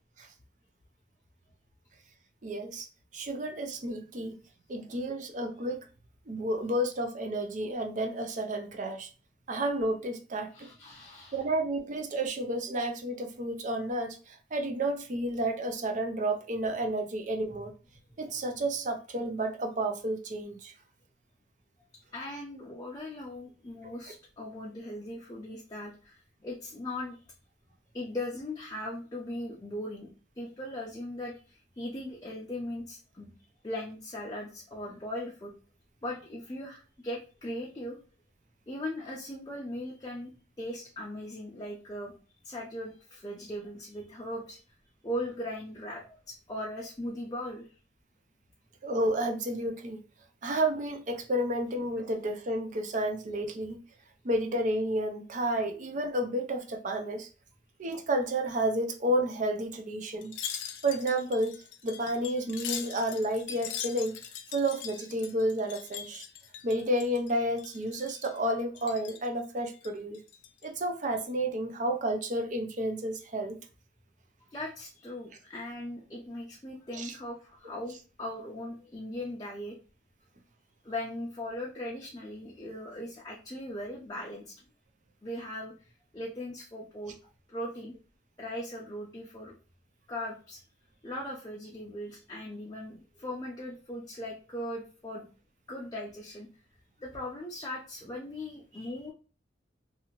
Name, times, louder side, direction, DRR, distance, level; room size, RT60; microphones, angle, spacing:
voice 1, 2.4-2.9 3.1-4.4 4.7-5.8 6.3-9.1 9.5-10.7 11.3-17.7 18.2-20.7 48.8-50.0 50.4-53.8 54.2-57.3 57.8-60.3 60.8-61.6 61.8-64.2 64.5-66.2 66.6-70.2 70.6-73.6 77.0-77.1, right 1 dB, 45° right, 5 dB, 0.5 m, -31 dB
voice 2, 10.5-11.4 22.1-27.2 27.9-30.1 30.4-33.3 33.6-35.5 36.0-38.0 38.7-40.3 40.6-42.1 42.4-44.6 45.0-47.7 74.5-79.8 80.8-84.5 85.2-85.7 86.1-87.1 87.5-87.9 88.4-89.5 90.1-90.6 91.0-95.3 95.7-96.5 97.0-99.1, left 1 dB, 20° left, -2 dB, 0.4 m, -39 dB
Wind chime, 60.2-67.3 67.6-68.4 68.7-69.3 69.7-70.6 71.0-71.2, left 9 dB, 80° left, 0.4 m, -41 dB
2.7 x 2.5 x 2.8 m, 0.35 s
head